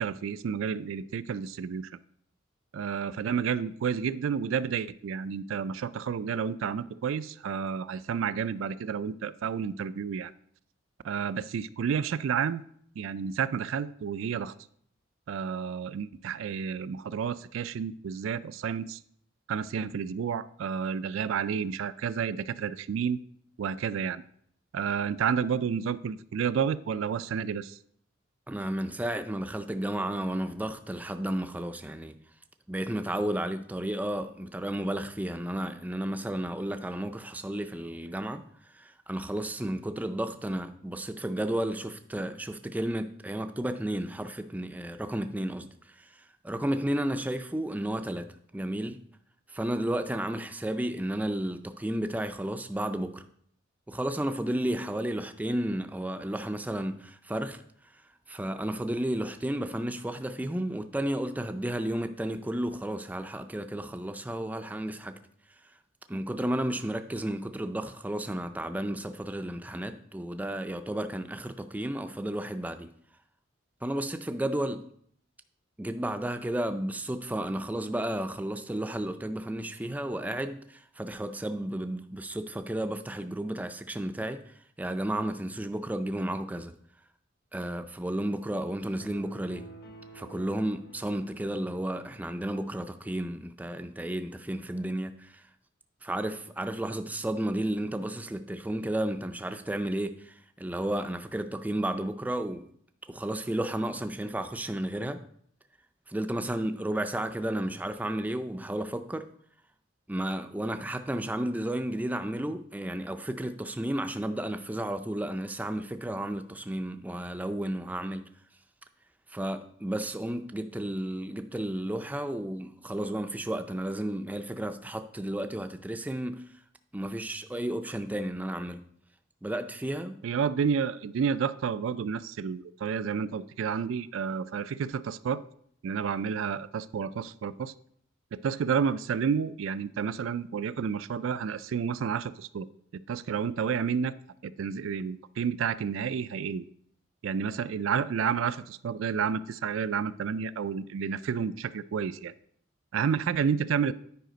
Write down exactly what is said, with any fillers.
اشتغل فيه، اسمه مجال الالكتريكال ديستريبيوشن. فده مجال كويس جدا، وده بدايته. يعني انت مشروع التخرج ده لو انت عملته كويس ه- هيسمع جامد بعد كده لو انت في اول انترفيو يعني. آه بس الكليه بشكل عام يعني من ساعه ما دخلت وهي ضغط. آه امتح- آه، محاضرات، سكاشن، كويزات، اساينمنتس، خمس ايام في الاسبوع، آه اللي غاب عليه مش عارف كذا، الدكاتره رخمين وهكذا يعني. آه انت عندك برضه نظام كل- في الكليه ضاغط ولا هو السنه دي بس؟ انا من ساعه ما دخلت الجامعه وانا في ضغط لحد اما خلاص يعني بقيت متعود عليه بطريقه بطريقه مبالغ فيها. ان انا ان انا مثلا هقول لك على موقف حصل لي في الجامعه. انا خلاص من كتر الضغط انا بصيت في الجدول، شفت شفت كلمه هي مكتوبه اتنين، حرف اتنين، آه، رقم اتنين قصدي. رقم اتنين انا شايفه ان هو تلاتة. جميل. فانا دلوقتي انا عامل حسابي ان انا التقييم بتاعي خلاص بعد بكره، وخلاص انا فاضل لي حوالي لوحتين او اللوحه مثلا فرخ. فانا فاضل لي لوحتين بفنش في واحده فيهم، والتانية قلت هديها اليوم التاني كله وخلاص هلحق كده كده اخلصها وهلحق انجز حاجتي. من كتر ما انا مش مركز، من كتر الضغط خلاص انا تعبان بسبب فتره الامتحانات، وده يعتبر كان اخر تقييم او فاضل واحد بعديه. فانا بصيت في الجدول، جيت بعدها كده بالصدفة أنا خلاص بقى خلصت اللوحة اللي قلت لك بفنش فيها، وقاعد فاتح واتساب ب- بالصدفة كده بفتح الجروب بتاع السكشن بتاعي: يا جماعة ما تنسوش بكرة تجيبوا معاكم كذا. آه فبقول لهم بكرة؟ أو أنتوا نازلين بكرة ليه؟ فكلهم صمت كده، اللي هو إحنا عندنا بكرة تقييم، أنت أنت إيه، أنت فين في الدنيا؟ فعارف عارف لحظة الصدمة دي اللي أنت باصص للتليفون كده أنت مش عارف تعمل إيه. اللي هو أنا فاكر التقييم بعد بكرة و... وخلاص في لوحة ناقصة مش هينفع أخش من غيرها. فضلت مثلا ربع ساعة كده أنا مش عارف أعمل إيه وبحاول أفكر. ما وأنا حتى مش عامل ديزاين جديد أعمله يعني أو فكرة تصميم عشان أبدأ أنفذها على طول، لأ أنا لسه عامل فكرة وهعمل التصميم وهلون وهعمل. فبس قمت جبت ال... جبت اللوحة وخلاص بقى مفيش وقت، أنا لازم هي الفكرة هتتحط دلوقتي وهتترسم، مفيش أي أوبشن تاني إن أنا أعمله. بدأت فيها. هي اه الدنيا الدنيا ضغطه برضه بنفس الطريقه زي ما انت قلت كده عندي. آه ففكره التاسكات ان انا بعملها تاسك ورا تاسك ورا تاسك. التاسك ده لما بتسلمه يعني انت مثلا وليكن المشروع ده هنقسمه مثلا عشر تاسكات. التاسك لو انت وقع منك التنزيل التقييم بتاعك النهائي هيقل. يعني مثلا اللي ع- اللي عمل عشر تاسكات غير اللي عمل تسعه غير اللي عمل ثمانيه او اللي نفذهم بشكل كويس يعني. اهم حاجه ان انت تعمل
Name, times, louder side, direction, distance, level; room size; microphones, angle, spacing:
voice 1, 0.0-2.0 2.7-10.3 11.0-12.6 13.0-14.5 15.3-19.0 19.5-23.2 23.6-24.2 24.7-27.8 130.2-135.4 135.8-137.7 138.3-142.7 143.1-144.1 144.4-146.6 147.2-152.3 152.9-153.9, right 7 dB, 80° right, 0.3 m, -30 dB
voice 2, 28.5-32.1 32.7-38.4 38.7-46.1 46.4-48.3 48.5-49.0 49.5-53.2 53.9-57.6 58.3-65.2 66.1-72.9 73.8-74.8 75.8-84.4 84.8-86.7 87.5-89.7 90.1-95.4 96.0-102.7 103.1-105.2 106.1-109.2 110.1-118.2 119.3-126.4 126.9-128.8 129.4-130.2, right 1 dB, 10° right, 0.4 m, -32 dB
sound 1, 89.0-92.5, right 1 dB, 55° left, 1.2 m, -50 dB
9.2 x 4.9 x 5.1 m
head